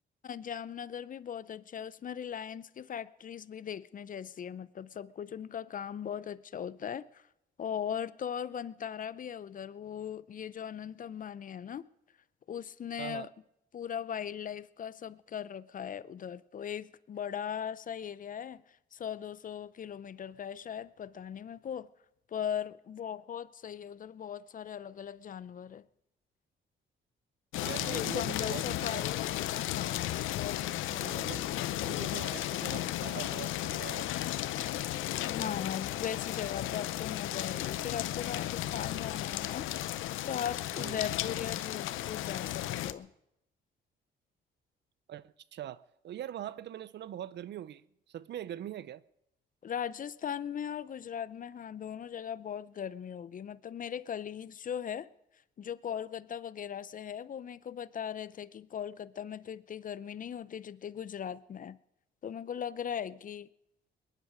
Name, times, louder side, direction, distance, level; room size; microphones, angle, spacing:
voice 1, 0.2-7.3 7.6-11.9 12.5-13.3 13.7-21.9 22.3-25.9 27.8-33.0 35.3-39.7 40.2-43.1 49.6-55.1 55.6-61.8 62.2-63.5, left 8 dB, 45° left, 0.5 m, -39 dB
voice 2, 13.0-13.3 27.6-29.1 31.0-31.5 31.8-34.1 40.8-41.0 45.1-47.8 48.1-49.0, right 11 dB, 60° right, 0.6 m, -42 dB
sound 1, 27.5-42.9, left 14 dB, 85° left, 0.6 m, -34 dB
21.5 x 11.0 x 5.0 m
cardioid pair, 90°, 20 cm